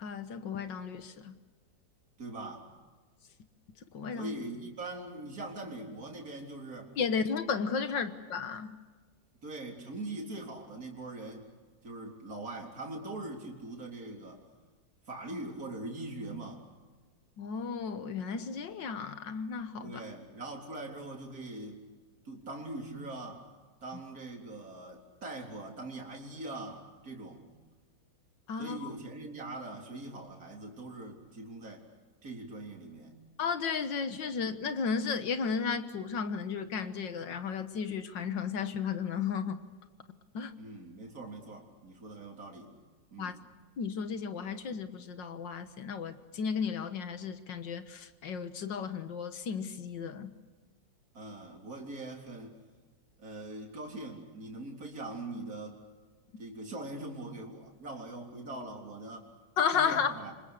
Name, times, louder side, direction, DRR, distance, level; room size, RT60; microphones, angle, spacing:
voice 1, 0.0-1.3 3.9-4.3 7.0-8.8 17.4-20.0 28.5-28.9 33.4-39.6 40.3-40.5 43.2-43.3 43.8-50.3 59.6-60.1, left 6 dB, 80° left, 9 dB, 2.0 m, -34 dB
voice 2, 2.2-2.7 4.1-6.9 9.4-11.5 11.8-14.5 15.1-16.6 19.8-21.8 22.2-23.4 23.8-27.5 28.6-31.9 32.2-33.2 40.6-42.7 43.1-43.4 51.1-52.6 53.2-55.8 56.4-59.3 59.7-60.3, right 2 dB, 50° right, 1 dB, 4.2 m, -42 dB
29.0 x 25.5 x 6.6 m, 1.4 s
omnidirectional pair, 2.0 m